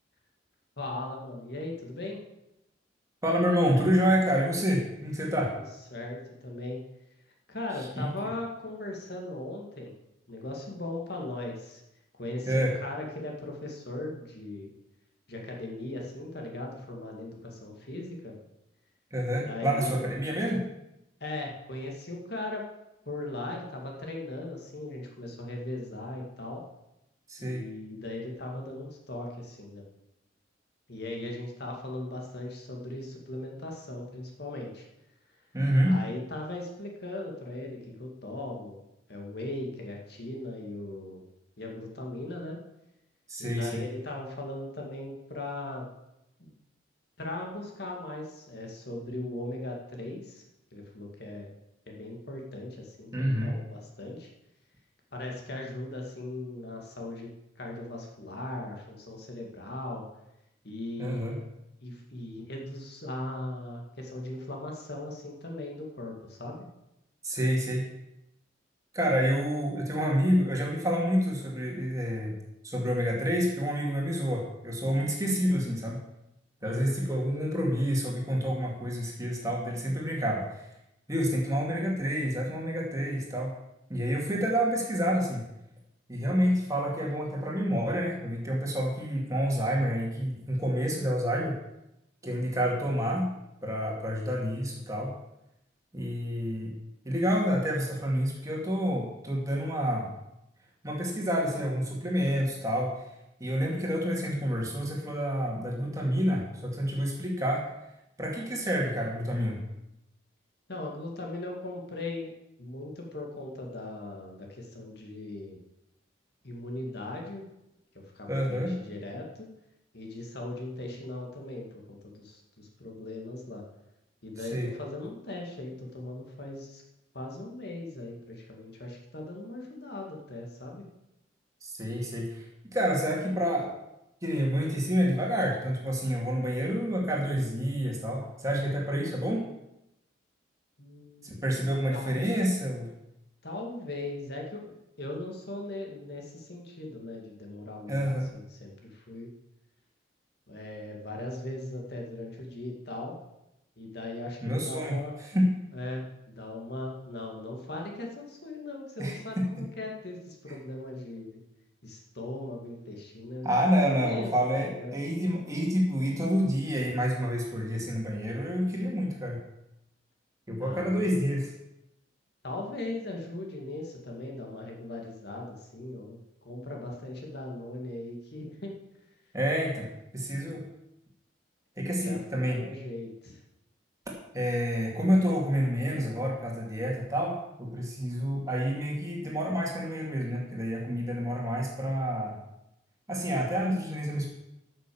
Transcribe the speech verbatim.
Fala, mano. E aí, tudo bem? Fala, meu irmão. Tudo jóia, cara? E você? Como que você tá? Tudo certo também. Cara, Que, cara? tava conversando ontem, negócio bom pra nós. Conheci um É. cara que ele é professor de, de academia, assim, tá ligado? Formado em educação física. Aham. Lá na sua Daí, academia mesmo? é, conheci um cara por lá, ele tava treinando, assim, a gente começou a revezar e tal. Sei. E daí ele tava dando uns toques, assim, né? E aí a gente tava falando bastante sobre suplementação, principalmente. Uhum. Aí tava explicando pra ele o que que eu tomo, é o whey, creatina e, o, e a glutamina, né? E Sei, daí sei. ele tava falando também pra, pra buscar mais é, sobre o ômega três, que ele falou que é, que é bem importante, assim, que ele toma Uhum. bastante. Parece que ajuda, assim, na saúde cardiovascular, função cerebral e, Aham. e, e reduz a questão de inflamação, assim, também do corpo, sabe? Sei, sei. Cara, eu, eu tenho um amigo, eu já ouvi falar muito sobre, é, sobre o ômega três, porque um amigo meu me zoa. Eu sou muito esquecido, assim, sabe? Então, às vezes, tipo, algum compromisso, alguém contou alguma coisa, eu esqueço e tal, daí ele sempre brincava. Viu, você tem que tomar ômega três, vai tomar ômega três e tal. E aí eu fui até dar uma pesquisada, assim. E realmente fala que é bom até para memória, né? Eu vi que tem um pessoal que com Alzheimer aí, que no começo de Alzheimer, que é indicado tomar para ajudar nisso e tal. E, e legal até você estar falando isso, porque eu tô, tô dando uma, uma pesquisada assim, em alguns suplementos e tal. E eu lembro que da outra vez que a gente conversou, você falou da, da glutamina, só que você não chegou a explicar para que que serve, cara, a glutamina. Não, a glutamina eu comprei muito por conta da, da questão de imunidade, que eu ficava doente Aham, direto, e de saúde intestinal também, por conta dos, dos problemas lá. E daí eu tô sei. fazendo um teste aí, tô tomando faz quase um mês aí, praticamente. Eu acho que tá dando uma ajudada até, sabe? Sei, sei. E, cara, será que pra. Que nem o banho de intestino é devagar. Então, tipo assim, eu vou no banheiro a cada dois dias e tal. Você acha que até pra isso é bom? Você Hum, percebeu alguma tal, diferença? talvez. É que eu, eu não sou ne- nesse sentido, né, de demorar muito, Aham, assim. Sempre fui é, várias vezes até durante o dia e tal. E daí acho que Meu dá sonho. uma. É, dá uma. Não, não fale que é seu sonho, não, que você não sabe como que é ter esses problemas de estômago, intestino, é Ah, não, não. Eu tenso, falo é, entendeu? é ir, de- ir, tipo, ir todo dia, ir mais uma vez por dia assim no banheiro. Eu queria muito, cara. Eu vou a cada Não, dois dias. talvez ajude nisso também, dar uma regularizada, assim, ou compra bastante Danone aí que É, então. Preciso. É que já assim, dá um também. jeito. É, como eu tô comendo menos agora por causa da dieta e tal, eu preciso. Aí meio que demora mais para ir no banheiro mesmo, né? Porque daí a comida demora mais pra. Assim, até a nutricionista me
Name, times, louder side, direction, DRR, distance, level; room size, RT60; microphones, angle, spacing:
voice 1, 0.8-2.2 5.9-6.8 7.5-9.9 10.3-11.8 12.2-14.7 15.3-18.3 19.3-20.0 21.2-22.6 23.1-26.6 27.4-29.8 30.9-34.9 35.8-38.8 39.1-41.2 41.6-42.6 43.4-45.9 46.4-46.5 47.2-50.4 50.7-51.5 51.9-54.3 55.1-57.3 57.6-60.1 60.6-61.4 61.8-66.7 76.6-77.0 110.7-112.3 112.6-115.6 116.4-117.4 117.9-119.5 119.9-123.6 124.2-126.8 127.1-130.9 140.8-141.5 141.9-142.2 143.4-148.0 148.3-149.3 150.5-153.2 153.8-155.2 155.7-161.4 161.8-163.7 164.0-164.9 170.6-171.0 172.4-176.2 176.4-178.7 180.5-180.6 181.9-182.2 182.5-183.4, left 2 dB, 55° left, 0 dB, 2.2 m, -39 dB
voice 2, 3.2-5.6 8.0-8.1 12.5-12.7 19.1-20.6 27.3-27.6 35.5-36.0 43.3-43.9 53.1-53.5 61.0-61.4 67.2-67.8 68.9-72.4 72.6-76.0 76.6-80.7 81.1-83.5 83.9-85.5 86.1-91.6 92.2-93.3 93.6-95.2 95.9-96.7 97.0-100.1 100.8-102.9 103.4-107.6 108.2-109.6 118.3-118.8 124.5-124.7 131.6-132.4 132.7-133.7 134.2-139.4 141.2-142.9 147.9-148.3 154.4-155.0 155.3-155.5 159.0-159.5 163.4-169.4 170.5-171.5 179.3-180.6 181.8-182.6 184.3-192.4 193.1-194.3, equal, 15° right, -2 dB, 2.3 m, -28 dB
12.0 x 6.6 x 7.0 m, 0.87 s
head